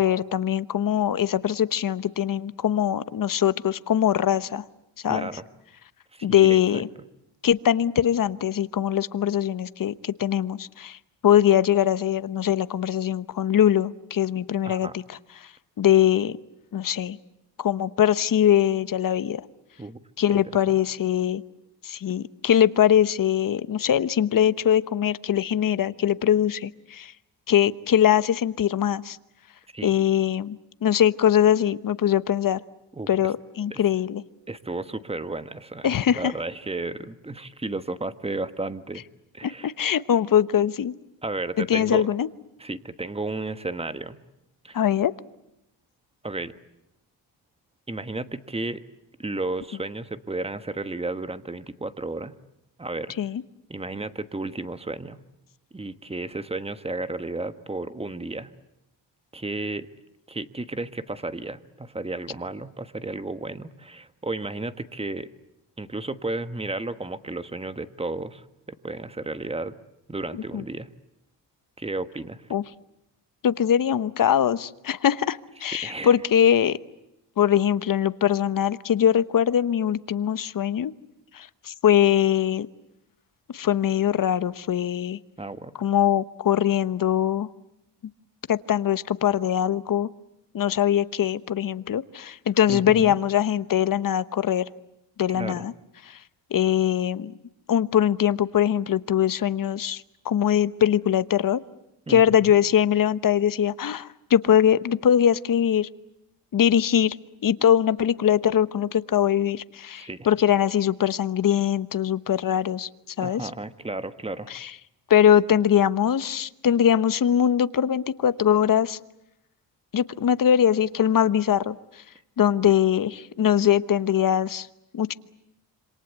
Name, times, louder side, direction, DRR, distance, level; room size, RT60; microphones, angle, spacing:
voice 1, 0.0-4.6 5.0-5.3 6.2-6.9 7.4-11.0 11.2-15.5 15.8-16.4 16.7-17.2 17.6-19.4 20.2-21.4 21.8-27.1 27.5-29.2 29.8-32.6 33.1-34.2 35.8-36.3 39.4-40.9 41.6-42.3 44.7-45.1 53.2-53.4 70.3-70.6 72.5-72.6 73.4-76.8 77.4-80.9 81.3-82.7 83.5-85.2 85.8-87.5 88.5-90.1 90.5-94.6 95.2-95.7 96.0-96.2 96.5-97.3 97.7-101.6 102.1-105.9 106.5-107.2 107.4-112.9 113.2-113.5 114.5-114.7 115.1-119.0 119.9-122.0 122.4-124.7 124.9-125.1, left 10 dB, 50° left, 14 dB, 1.1 m, -22 dB
voice 2, 5.1-5.4 6.1-6.6 14.6-14.9 19.8-20.0 20.3-20.4 29.7-29.9 33.0-33.1 33.7-33.8 34.5-39.0 39.3-39.7 41.2-42.1 42.6-44.2 44.6-44.8 46.2-46.5 47.9-48.8 49.2-52.4 52.8-53.2 53.7-55.2 55.7-58.5 59.3-59.9 60.3-65.3 65.8-69.8 70.1-70.9 71.8-72.5 75.8-76.1 85.4-85.7 92.7-93.1 95.3-95.7 102.1-102.2 110.0-110.3 113.2-114.5, right 2 dB, 15° right, 11 dB, 1.3 m, -33 dB
27.0 x 26.0 x 8.2 m, 0.84 s
cardioid pair, 100°, 44 cm